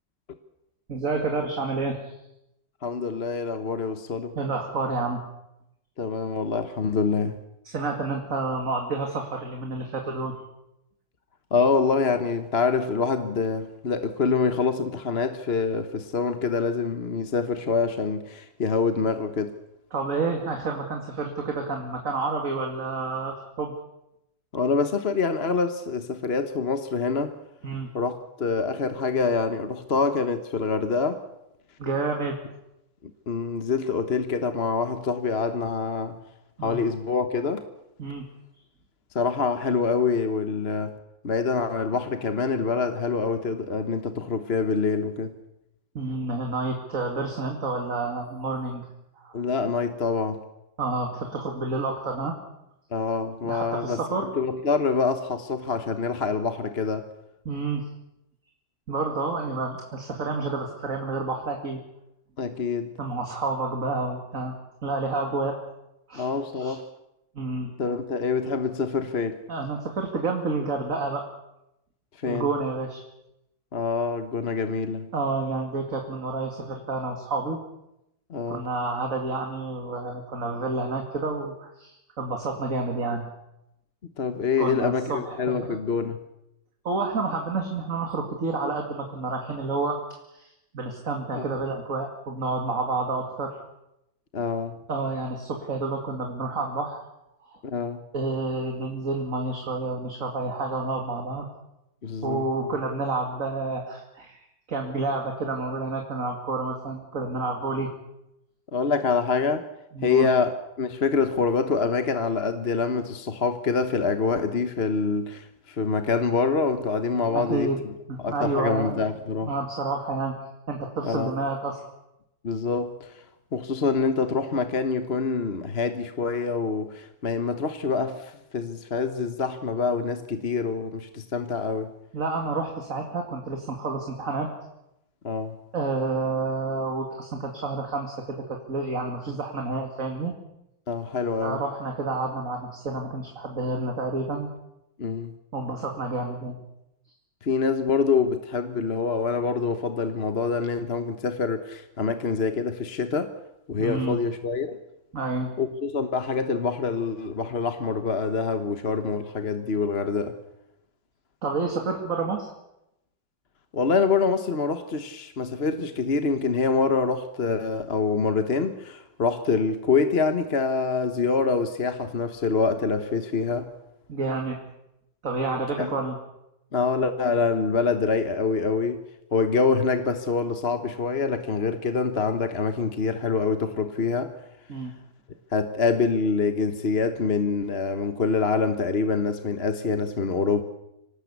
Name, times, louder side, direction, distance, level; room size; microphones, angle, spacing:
voice 1, 0.9-2.1 4.4-5.2 7.6-10.4 19.9-23.7 27.6-27.9 31.8-32.4 36.6-36.8 38.0-38.2 45.9-48.9 49.2-49.4 50.8-52.3 53.4-54.3 57.5-57.9 58.9-61.8 63.0-64.5 64.8-65.6 66.1-66.8 67.3-67.7 69.5-71.2 72.2-73.0 75.1-77.6 78.5-83.3 84.6-85.8 86.8-90.0 90.3-93.6 94.9-97.0 97.5-97.6 98.1-101.5 102.2-107.9 109.9-110.3 117.3-117.8 118.1-119.1 119.4-120.4 120.7-121.8 132.1-134.5 135.7-140.3 141.4-144.5 145.5-146.6 153.8-154.2 155.1-155.5 161.4-162.5 174.1-174.6 175.2-176.2 184.7-184.9, right 3 dB, 45° right, 2.6 m, -29 dB
voice 2, 2.8-4.4 6.0-7.4 11.5-19.5 24.5-27.4 27.9-31.2 33.0-36.2 36.6-37.6 39.1-41.0 41.2-45.3 49.3-50.4 52.9-54.0 54.3-57.1 62.4-62.9 66.1-66.8 67.8-69.4 72.2-72.5 73.7-75.1 78.3-78.6 84.2-86.2 91.3-91.5 94.3-94.8 97.6-98.0 102.0-102.7 108.7-109.7 110.0-117.9 118.2-119.5 121.0-121.3 122.4-123.2 123.5-131.9 135.2-135.6 140.9-141.6 145.0-145.3 147.4-153.3 153.7-154.8 155.6-160.4 163.7-173.7 175.8-175.9 176.7-179.0 179.3-184.3 185.5-190.6, left 5 dB, 40° left, 1.2 m, -25 dB
25.5 x 18.5 x 8.3 m
omnidirectional pair, 2.0 m